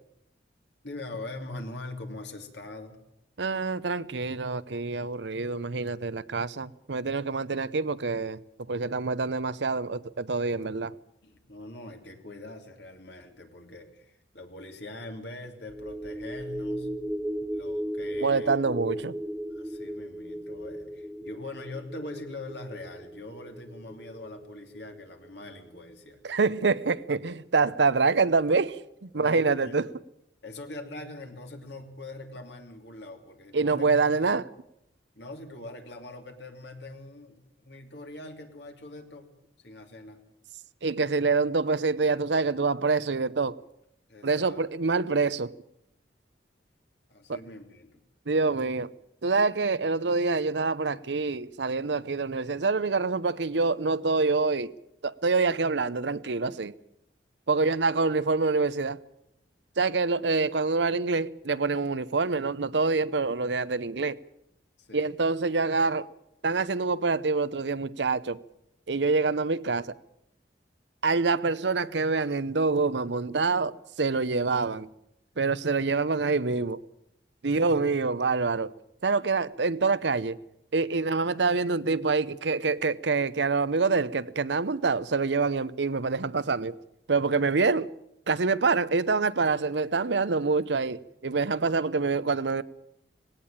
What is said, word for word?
Dime a ver, Manuel, ¿cómo has estado? Ah, tranquilo, aquí aburrido, imagínate, la casa. Me he tenido que mantener aquí porque los policías están molestando demasiado est- estos días, en verdad. No, no, hay que cuidarse realmente porque los policías en vez de protegernos, lo que Molestando mucho. así mismito es. Yo, bueno, yo te voy a decir la verdad real. Yo le tengo más miedo a la policía que a la misma delincuencia. Te, te atracan también, No, imagínate porque tú. esos te atracan, entonces tú no puedes reclamar en ningún lado. Porque si tú Y vas a no puedes darle reclamar, nada. no, si tú vas a reclamar lo que te meten un, un historial que tú has hecho de esto sin hacer nada. Y que si le da un topecito ya tú sabes que tú vas preso y de todo. Preso, pre- Exacto, mal preso. así mismito. Dios mío. Tú sabes que el otro día yo estaba por aquí, saliendo de aquí de la universidad. Esa es la única razón por la que yo no estoy hoy. to- Estoy hoy aquí hablando, tranquilo, así. Porque yo andaba con el uniforme de la universidad. ¿Sabes que lo- eh, cuando uno habla inglés le ponen un uniforme? No, no todo bien, pero los días del inglés. Y Sí. entonces yo agarro. Están haciendo un operativo el otro día, muchachos. Y yo llegando a mi casa. A la persona que vean en dos gomas montado, se lo llevaban. Pero se lo llevaban ahí mismo. Dios mío, bárbaro. ¿Sabes lo que era? En toda la calle. Y, y nada más me estaba viendo un tipo ahí que, que, que, que, que a los amigos de él que, que andaban montados se lo llevan y, y me dejan pasarme. Pero porque me vieron. Casi me paran. Ellos estaban al pararse, me estaban mirando mucho ahí. Y me dejan pasar porque me, cuando me ven.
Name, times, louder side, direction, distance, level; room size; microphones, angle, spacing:
voice 1, 0.8-3.0 11.2-16.9 17.5-18.5 19.5-26.2 29.1-29.8 30.4-34.3 35.1-39.3 39.6-40.2 44.1-44.6 47.1-48.0 57.5-57.7 64.8-65.1 77.5-78.0, left 2 dB, 70° left, 3.0 m, -42 dB
voice 2, 3.4-8.4 8.7-10.9 18.2-19.1 26.2-28.8 29.1-29.8 33.5-34.5 40.8-43.6 44.2-45.5 47.3-47.4 48.3-48.9 49.2-54.7 55.0-56.7 57.5-59.0 59.8-64.2 64.9-66.1 66.4-68.4 68.9-69.9 71.0-74.9 75.4-76.8 77.4-78.7 79.0-80.4 80.7-86.8 87.1-87.9 88.3-92.6, right 4 dB, 80° right, 0.8 m, -26 dB
sound 1, 15.7-26.3 26.6-26.8, right 1 dB, ahead, 1.7 m, -36 dB
19.0 x 17.5 x 8.9 m
head